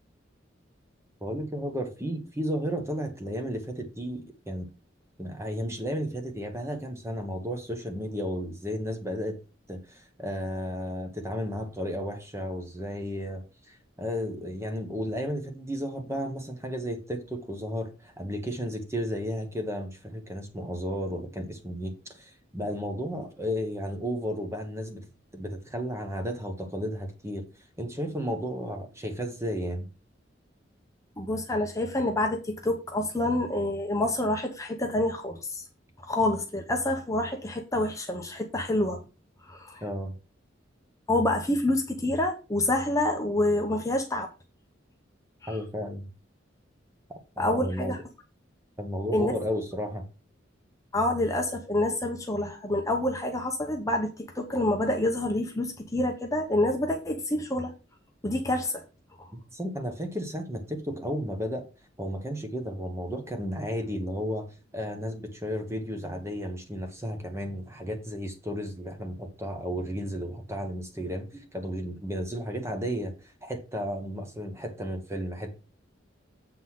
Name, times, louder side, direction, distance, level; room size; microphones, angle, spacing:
voice 1, 1.2-4.7 5.2-9.4 9.7-25.0 25.3-27.4 27.8-29.9 39.8-40.1 45.5-46.1 47.4-48.0 48.8-50.0 59.5-61.6 62.0-64.5 64.7-75.5, equal, 15° right, 1.3 m, -33 dB
voice 2, 31.2-35.6 36.0-39.0 39.5-39.8 41.1-44.3 47.4-48.0 49.1-49.3 50.9-57.7 58.2-58.8 59.2-59.3, left 1 dB, 15° left, 0.9 m, -27 dB
7.9 x 4.1 x 5.7 m
head